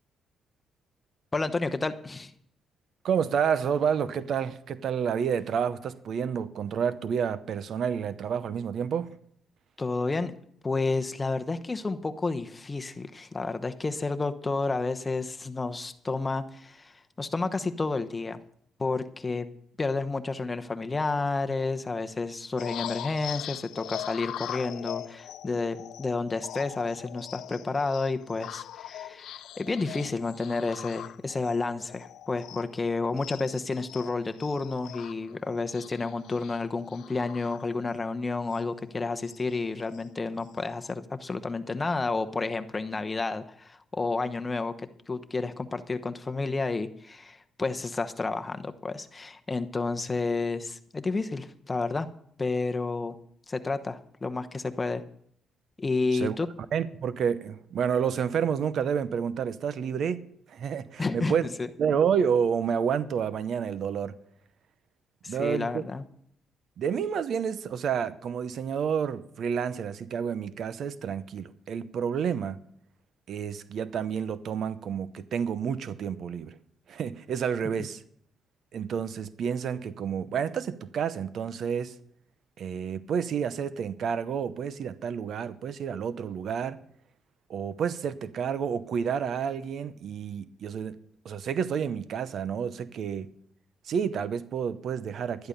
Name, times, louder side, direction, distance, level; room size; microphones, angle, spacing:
voice 1, 1.3-2.3 9.8-10.3 10.6-18.4 18.8-19.5 19.8-52.1 52.4-53.2 53.5-55.0 55.8-56.5 61.0-61.7 65.2-66.0, left 3 dB, 25° left, 1.0 m, -30 dB
voice 2, 3.0-9.1 56.1-56.4 56.7-61.4 61.8-64.1 65.3-65.8 66.8-72.6 73.3-76.6 76.9-78.0 78.7-81.9 82.6-86.8 87.5-91.0 91.2-93.3 93.8-95.5, right 7 dB, 65° right, 0.7 m, -29 dB
sound 1, 22.6-32.9 33.2-38.1 38.4-38.6 38.9-40.1 40.5-40.9, left 12 dB, 80° left, 0.4 m, -42 dB
11.5 x 11.0 x 5.3 m
cardioid pair, 90°, 0 cm